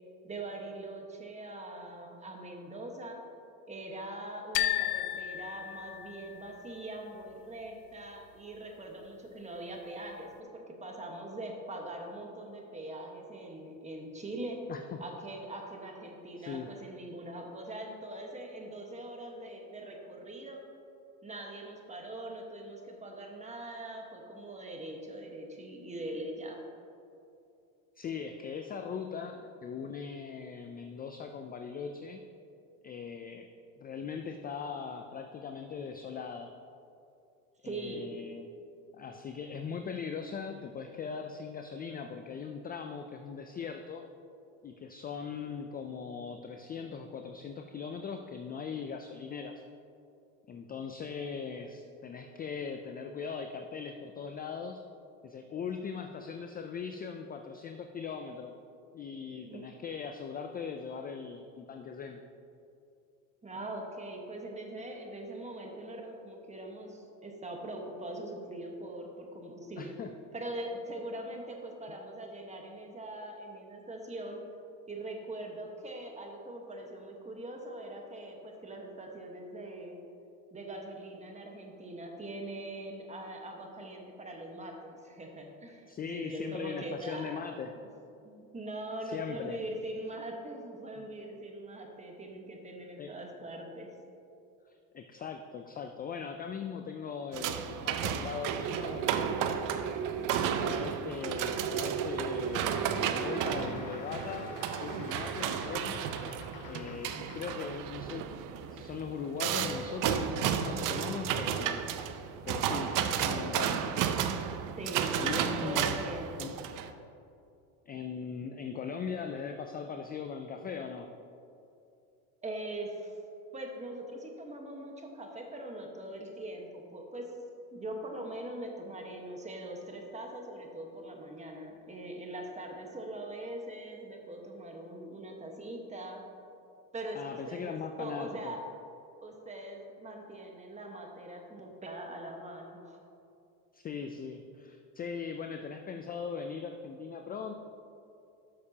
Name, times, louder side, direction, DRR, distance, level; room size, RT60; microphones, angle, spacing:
voice 1, 0.2-3.2 3.7-14.6 15.0-20.6 21.2-26.6 37.6-38.1 59.4-59.7 63.4-69.9 70.3-74.4 74.9-80.0 80.5-87.5 88.2-93.9 113.3-113.6 114.8-115.3 115.6-116.5 122.4-123.2 123.5-127.3 127.7-136.3 136.9-138.6 139.2-143.0, right 1 dB, 15° right, 2 dB, 1.3 m, -42 dB
sound 1, 4.5-6.5, left 13 dB, 85° left, 0.5 m, -33 dB
voice 2, 14.7-15.0 16.4-16.7 28.0-32.2 32.8-33.5 33.8-36.5 37.6-38.5 38.9-44.0 44.6-49.5 50.5-54.8 55.2-58.5 58.9-62.2 69.8-70.1 85.9-87.7 89.0-89.6 93.0-93.1 94.9-100.0 100.6-106.1 106.6-108.4 108.7-111.9 112.5-113.8 115.1-116.0 116.4-116.6 117.9-121.1 137.2-138.6 143.7-147.5, left 6 dB, 25° left, 5 dB, 0.4 m, -40 dB
sound 2, 97.3-116.9, right 8 dB, 50° right, 0.6 m, -33 dB
sound 3, 102.7-107.7, left 5 dB, 65° left, 1.1 m, -49 dB
12.0 x 6.5 x 2.8 m, 2.6 s
supercardioid pair, 100°, 40 cm